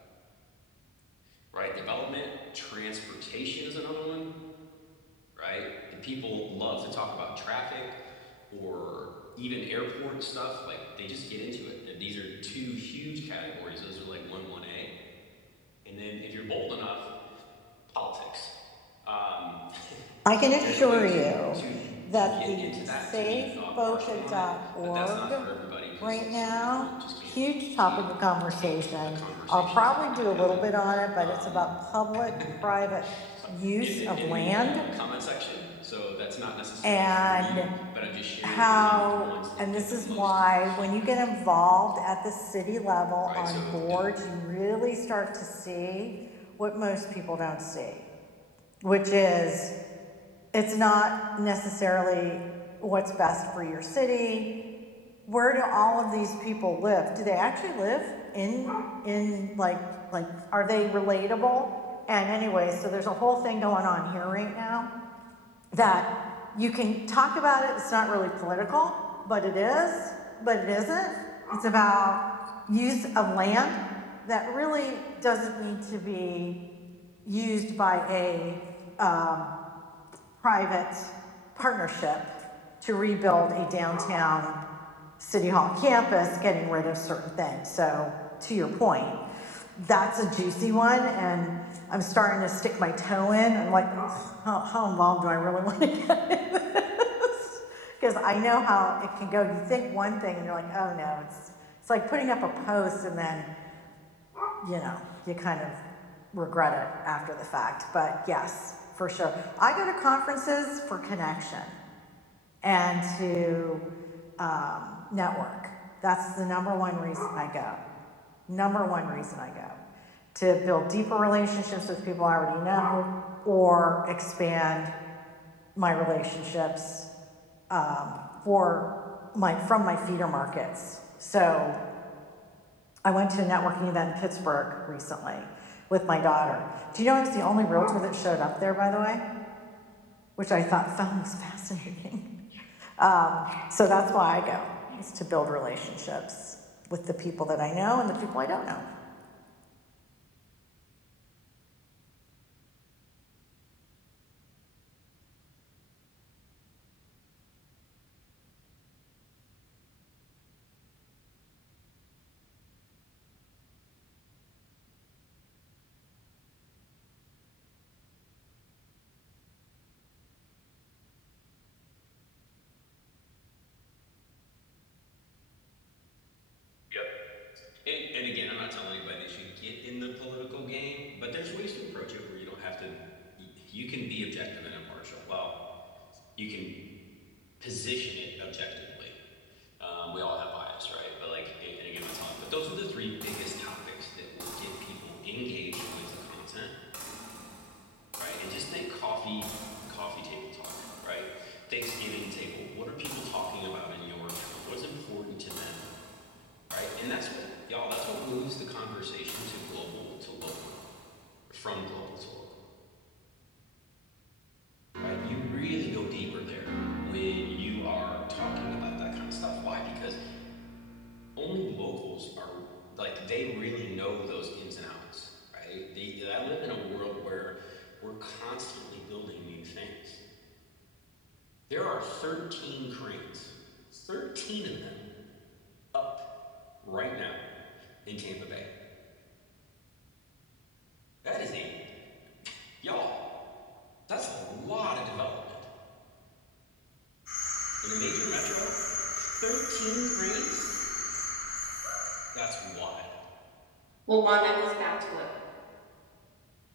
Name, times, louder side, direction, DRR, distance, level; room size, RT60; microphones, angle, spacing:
voice 1, 1.5-4.3 5.4-5.7 6.0-9.1 9.4-14.9 15.8-17.4 17.9-18.5 19.0-27.4 27.8-28.0 28.5-30.6 30.9-31.7 32.4-32.5 33.0-37.7 37.9-41.1 43.3-44.0 176.9-177.1 177.9-183.0 183.4-185.5 186.4-186.7 187.6-189.2 189.5-196.7 198.2-199.5 199.9-205.9 206.7-210.7 211.5-212.5 215.0-220.5 221.4-222.6 222.9-230.2 231.7-233.6 233.9-235.0 235.9-236.3 236.8-237.4 238.1-238.7 241.2-241.7 242.4-242.6 242.8-243.3 244.1-245.6 247.8-248.7 249.1-250.7 252.3-253.2, left 2 dB, 90° left, 2 dB, 1.1 m, -37 dB
voice 2, 20.2-21.6 22.1-22.7 23.1-23.5 23.8-25.4 26.0-27.0 27.3-29.2 29.5-32.3 32.6-33.1 33.5-34.9 36.8-37.7 38.4-39.3 39.6-46.1 46.6-48.0 48.8-49.7 50.5-52.4 52.8-54.5 55.3-58.1 58.3-59.8 60.1-61.7 62.1-64.9 65.7-66.0 66.5-68.9 69.3-69.9 70.4-71.1 71.4-72.2 72.7-73.8 74.2-76.5 77.3-78.6 79.0-79.5 80.4-81.1 81.6-82.4 82.8-84.6 85.2-88.1 88.4-91.6 91.9-101.3 101.9-103.5 104.3-105.8 106.3-108.5 109.0-111.8 112.6-113.9 114.4-115.7 116.0-117.8 118.5-119.8 120.4-124.9 125.8-127.1 127.7-128.2 128.5-128.9 129.3-131.8 133.0-139.3 140.4-142.2 142.5-146.5 146.9-148.8, left 2 dB, 10° left, 6 dB, 0.5 m, -27 dB
sound 1, 192.0-211.3, right 1 dB, 5° right, 1.4 m, -46 dB
sound 2, 214.9-221.8, right 1 dB, 85° right, 1.8 m, -39 dB
sound 3, 247.3-252.8, left 4 dB, 60° left, 2.2 m, -34 dB
voice 3, 254.1-255.5, right 2 dB, 55° right, 0 dB, 1.3 m, -26 dB
6.5 x 6.2 x 6.8 m, 2.2 s
head